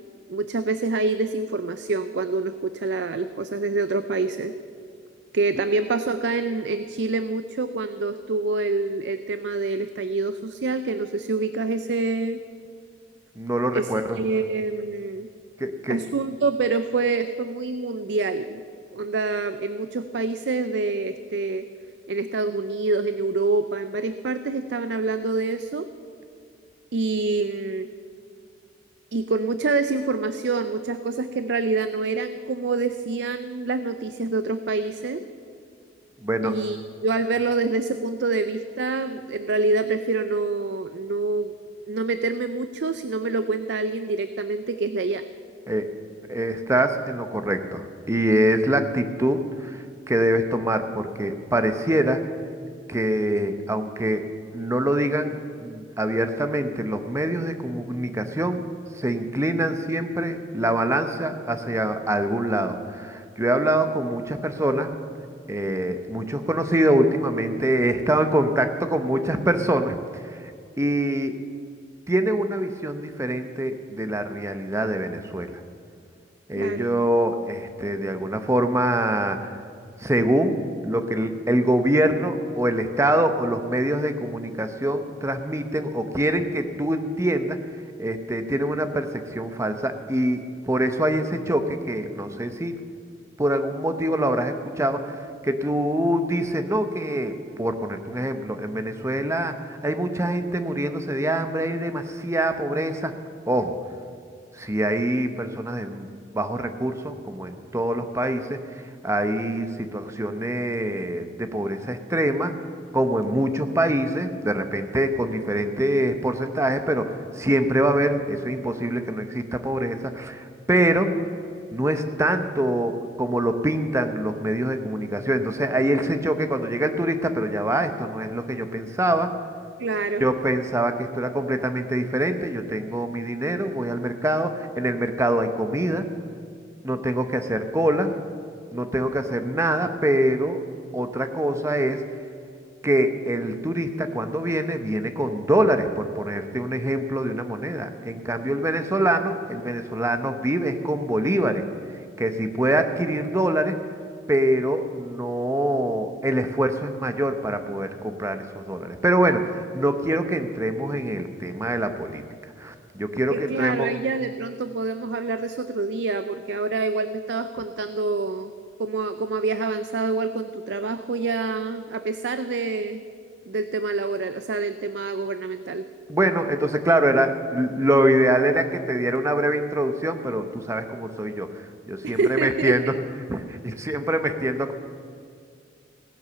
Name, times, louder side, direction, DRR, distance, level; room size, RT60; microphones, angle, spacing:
voice 1, 0.3-4.5 5.3-12.4 13.7-13.9 14.2-15.3 15.9-18.6 18.9-21.6 22.1-25.9 26.9-27.9 29.1-35.2 36.4-41.5 41.9-45.3 76.6-76.9 129.8-130.3 163.3-168.5 168.8-173.0 173.5-175.9 182.0-182.7, right 3 dB, 70° right, 11 dB, 0.5 m, -26 dB
voice 2, 13.4-14.2 15.6-16.0 36.2-36.5 45.7-45.9 46.3-52.2 52.9-54.3 54.5-55.3 55.6-58.6 58.9-64.9 65.5-70.5 70.8-71.4 72.1-75.6 76.5-79.6 80.0-80.6 80.8-87.6 88.0-92.7 93.4-103.1 103.5-103.8 104.5-106.1 106.3-112.5 112.9-121.1 121.7-129.3 130.2-136.1 136.8-138.1 138.7-140.6 140.9-142.0 142.8-151.6 152.2-153.8 154.3-162.2 162.6-163.9 176.1-182.8 183.3-184.7, right 1 dB, 15° right, 8 dB, 0.8 m, -24 dB
17.5 x 10.5 x 6.8 m, 2.3 s
head